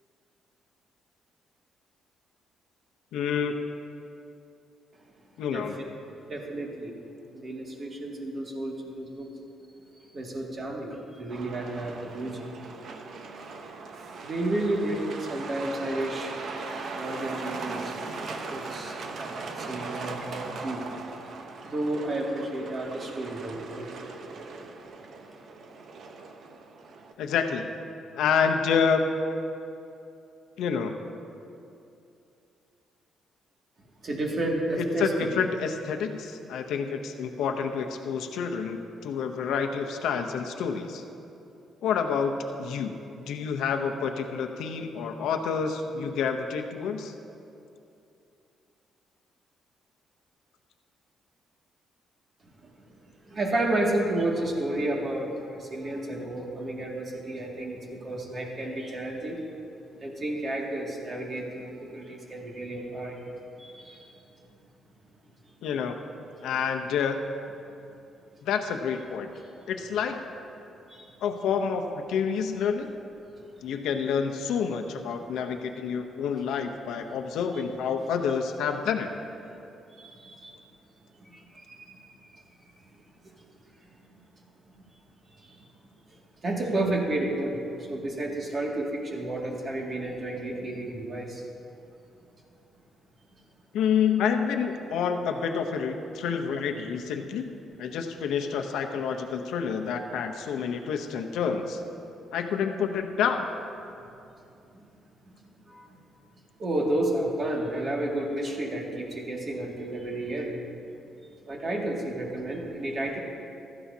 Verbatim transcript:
Mm, you know, Defi- Definitely. The illustrations in those old children's books were so charming. You really admire the music. They really did. Sometimes I wish more generations books had that same kind of appeal. Though I appreciate artist storytelling. exactly. And, uh, you know, It's a different it's a aesthetic. different aesthetics. I think it's important to expose children to a variety of styles and stories. What about you? Do you have a particular theme or authors you gravitate towards? I find myself towards a story about resilience and overcoming adversity. I think it's because life can be challenging, and seeing characters navigate through difficulties can be really empowering. You know, and uh, that's a great point. It's like a form of vicarious learning. You can learn so much about navigating your own life by observing how others have done it. That's a perfect way to put it. So, besides historical fiction, what else have you been enjoying lately reading wise? Hmm, I have been on a bit of a re- thrill ride recently. I just finished a psychological thriller that had so many twists and turns. I couldn't put it down. Oh, those are fun. I love a good mystery that keeps you guessing until the very end. My titles you recommend? Any title?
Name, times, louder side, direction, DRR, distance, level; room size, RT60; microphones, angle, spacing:
voice 1, 3.1-3.6 5.4-5.7 27.2-27.7 28.2-29.0 30.6-31.0 34.8-41.0 41.8-42.9 43.3-47.1 65.6-66.0 66.4-67.2 68.4-69.3 69.7-70.1 71.2-72.9 73.6-79.1 93.7-101.8 102.3-103.5, left 6 dB, 85° left, 5 dB, 0.8 m, -28 dB
voice 2, 5.5-5.9 6.3-7.0 7.3-9.3 10.1-10.9 11.2-12.5 14.2-15.0 15.3-16.3 16.9-18.9 19.2-20.8 21.6-23.9 34.0-35.3 53.3-59.4 60.0-63.2 63.6-64.1 70.9-71.1 77.5-77.6 80.0-80.5 81.2-82.0 86.4-87.6 87.9-91.4 105.3-105.4 105.7-105.9 106.6-110.5 111.5-113.2, right 1 dB, 40° right, -1 dB, 2.2 m, -31 dB
Truck, 11.3-27.1, right 4 dB, 65° right, 0.9 m, -39 dB
15.5 x 12.5 x 2.8 m, 2.7 s
cardioid pair, 90°, 0 cm